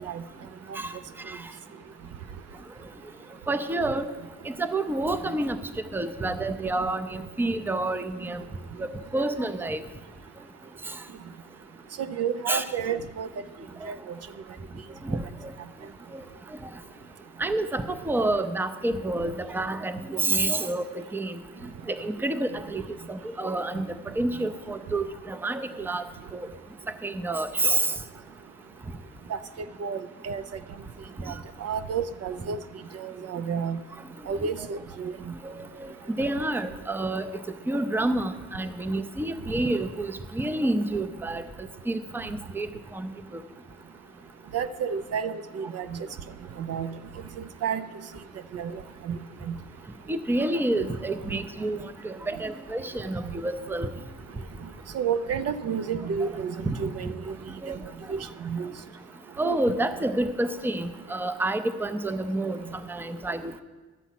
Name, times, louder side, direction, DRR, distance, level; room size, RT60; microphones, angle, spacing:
voice 1, 3.5-4.1 4.4-5.6 5.9-8.4 8.8-9.8 10.9-11.0 12.5-13.0 13.8-13.9 15.1-15.5 16.1-16.2 17.4-21.4 21.9-22.8 23.1-23.9 24.2-26.0 26.3-26.5 27.0-27.9 31.3-31.4 34.4-34.5 35.4-35.9 36.2-37.3 37.7-41.4 41.9-42.7 42.9-43.4 50.1-53.9 57.6-57.8 59.4-63.6, right 2 dB, 5° right, 10 dB, 0.6 m, -29 dB
voice 2, 12.0-13.3 13.9-14.0 15.1-15.2 29.3-29.4 29.8-30.4 31.3-31.4 31.6-32.6 32.9-33.8 34.3-35.3 44.5-46.1 46.6-46.9 47.6-47.8 48.5-49.2 49.5-49.6 54.9-57.4 57.7-57.8 58.1-58.7, right 7 dB, 55° right, 11 dB, 0.5 m, -30 dB
12.5 x 7.1 x 5.8 m, 1.3 s
cardioid pair, 90°, 30 cm